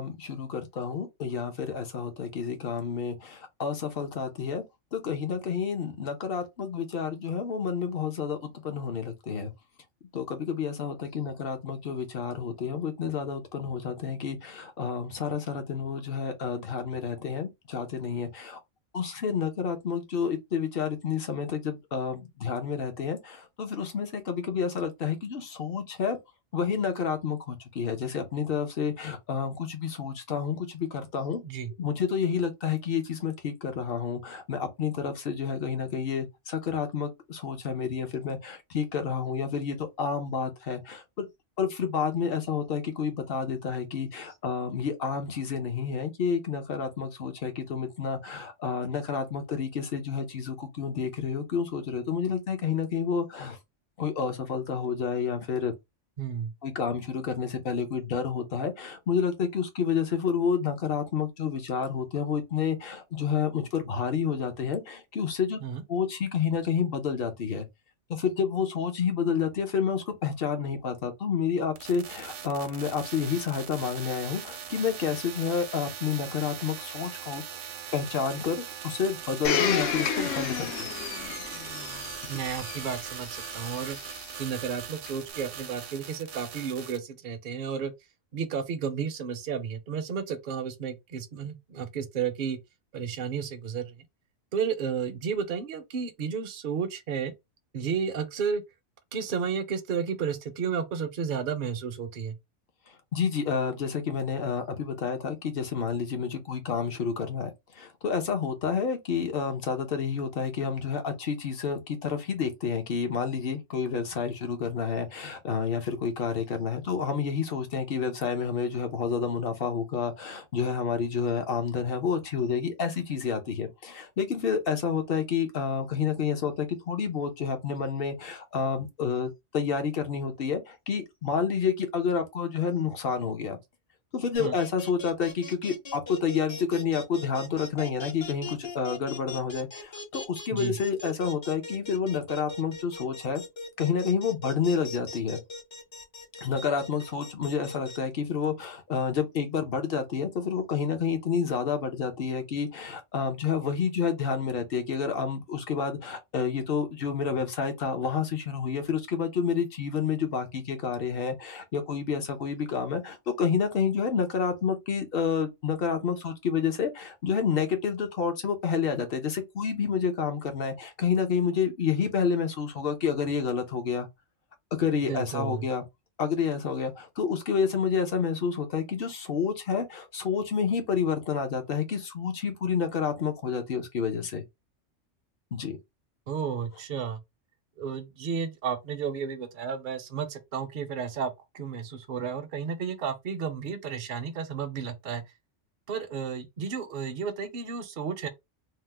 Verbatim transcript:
शुरू करता हूँ या फिर ऐसा होता है किसी काम में असफलता आती है, तो कहीं न कहीं नकारात्मक विचार जो है वो मन में बहुत ज़्यादा उत्पन्न होने लगते हैं। तो कभी-कभी ऐसा होता है कि नकारात्मक जो विचार होते हैं वो इतने ज़्यादा उत्पन्न हो जाते हैं कि अ, सारा-सारा दिन वो जो है अ, ध्यान में रहते हैं, जाते नहीं हैं। उससे नकारात्मक जो इतने विचार इतने समय तक जब अ, ध्यान में रहते हैं, तो फिर उसमें से कभी-कभी ऐसा लगता है कि जो सोच है, वही नकारात्मक हो चुकी है। जैसे अपनी तरफ से अ, कुछ भी सोचता हूँ, कुछ भी करता हूँ, जी, मुझे तो यही लगता है कि ये चीज़ मैं ठीक कर रहा हूँ। मैं अपनी तरफ से जो है कहीं न कहीं ये सकारात्मक सोच है मेरी या फिर मैं ठीक कर रहा हूँ या फिर ये तो आम बात है। पर पर फिर बाद में ऐसा होता है कि कोई बता देता है कि अ, ये आम चीज़ें नहीं हैं, ये एक नकारात्मक सोच है कि तुम इतना अ, नकारात्मक तरीके से जो है चीज़ों को क्यों देख रहे हो, क्यों सोच रहे हो? तो मुझे लगता है कहीं न कहीं वो कोई असफलता हो जाए या फिर हुँ, कोई काम शुरू करने से पहले कोई डर होता है, मुझे लगता है कि उसकी वजह से फिर वो नकारात्मक जो विचार होते हैं, वो इतने जो है मुझ पर भारी हो जाते हैं कि उससे जो हुँ, सोच ही कहीं न कहीं बदल जाती है। तो फिर जब वो सोच ही बदल जाती है, फिर मैं उसको पहचान नहीं पाता। तो मेरी आपसे अ, मैं आपसे यही सहायता माँगने आया हूँ कि मैं कैसे जो है अ, अपनी नकारात्मक सोच को पहचान कर उसे बदल दूँ या फिर उसको बंद कर दूँ? मैं आपकी बात समझ सकता हूँ और ये नकारात्मक सोच की आपने बात की देखिए, इससे काफ़ी लोग ग्रसित रहते हैं और ये काफ़ी गंभीर समस्या भी है। तो मैं समझ सकता हूँ आप इसमें किस में आप किस तरह की परेशानियों से गुज़र रहे हैं। पर अ, ये बताएँगे आप कि ये जो सोच है, ये अक्सर किस समय या किस तरह की परिस्थितियों में आपको सबसे ज़्यादा महसूस होती है? जी, जी। अ, जैसा कि मैंने अ, अभी बताया था कि जैसे मान लीजिए मुझे कोई काम शुरू करना है, तो ऐसा होता है कि अ, ज़्यादातर यही होता है कि हम जो है अच्छी चीज़ों की तरफ ही देखते हैं कि मान लीजिए कोई व्यवसाय शुरू करना है अ, या फिर कोई कार्य करना है, तो हम यही सोचते हैं कि व्यवसाय में हमें जो है बहुत ज़्यादा मुनाफ़ा होगा, जो है हमारी जो है आमदन है वो अच्छी हो जाएगी, ऐसी चीज़ें आती हैं। लेकिन फिर ऐसा होता है कि अ, कहीं न कहीं ऐसा होता है कि थोड़ी बहुत जो है अपने मन में अ अ, तैयारी करनी होती है कि मान लीजिए कि अगर आपको जो है नुकसान हो गया, तो फिर जब हुँ, ऐसा सोच आता है कि क्योंकि आपको तैयारी तो करनी है, आपको ध्यान तो रखना ही है ना कि कहीं कुछ अ, गड़बड़ ना हो जाए। तो उसकी वजह जी, से ऐसा होता है कि फिर वो नकारात्मक जो सोच है, कहीं न कहीं वो बढ़ने लग जाती है। नकारात्मक सोच मुझे ऐसा लगता है कि फिर वो अ, जब एक बार बढ़ जाती है तो फिर वो कहीं न कहीं इतनी ज़्यादा बढ़ जाती है कि अ, जो है वही जो है ध्यान में रहती है कि अगर हम उसके बाद अ, ये तो जो मेरा व्यवसाय था वहाँ से शुरू हुई है, फिर उसके बाद जो मेरे जीवन में जो बाकी के कार्य हैं या कोई भी ऐसा कोई भी काम है, तो कहीं न कहीं जो है नकारात्मक की अ, नकारात्मक सोच की वजह से जो है नेगेटिव जो थॉट्स है वो पहले आ जाते हैं। जैसे कोई भी मुझे काम करना है, कहीं न कहीं मुझे यही पहले महसूस होगा कि अगर ये गलत हो गया, अगर ये ऐसा हो बिल्कुल। गया, अगर ये ऐसा हो गया, तो उसकी वज़ह से मुझे ऐसा महसूस होता है कि जो सोच है, सोच में ही परिवर्तन आ जाता है कि सोच ही पूरी नकारात्मक हो जाती है उसकी वज़ह से। जी। ओह! अच्छा। अ, ये आपने जो अभी-अभी बताया मैं समझ सकता हूँ कि फिर ऐसा आपको क्यों महसूस हो रहा है और कहीं न कहीं ये काफ़ी गंभीर परेशानी का सबब भी लगता है। पर अ, ये जो अ, ये बताइए कि जो सोच है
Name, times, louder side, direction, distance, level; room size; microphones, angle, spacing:
voice 1, 0.0-4.6 4.9-9.5 10.1-18.6 18.9-26.2 26.5-31.4 31.8-41.3 41.6-53.6 54.0-55.7 56.6-65.6 65.9-67.7 68.1-77.4 77.9-80.9 103.1-133.6 134.1-143.4 143.8-145.4 146.4-174.1 174.7-175.8 176.2-184.4 185.5-185.8, left 6 dB, 55° left, 0.8 m, -29 dB
voice 2, 56.2-56.5 65.6-65.8 82.3-84.0 84.4-87.9 88.3-92.6 92.9-93.9 94.5-97.3 97.7-98.6 99.1-102.4 134.4-134.5 140.5-140.8 175.0-175.6 186.3-187.2 187.8-195.2 195.9-198.3, right 6 dB, 55° right, 0.6 m, -32 dB
sound 1, 71.8-87.0, right 8 dB, 80° right, 0.9 m, -41 dB
Domestic sounds home sounds, 79.4-84.3 85.1-85.2, left 7 dB, 85° left, 1.0 m, -31 dB
sound 2, 134.3-148.0, left 4 dB, 40° left, 0.4 m, -39 dB
2.9 x 2.0 x 3.2 m
omnidirectional pair, 1.3 m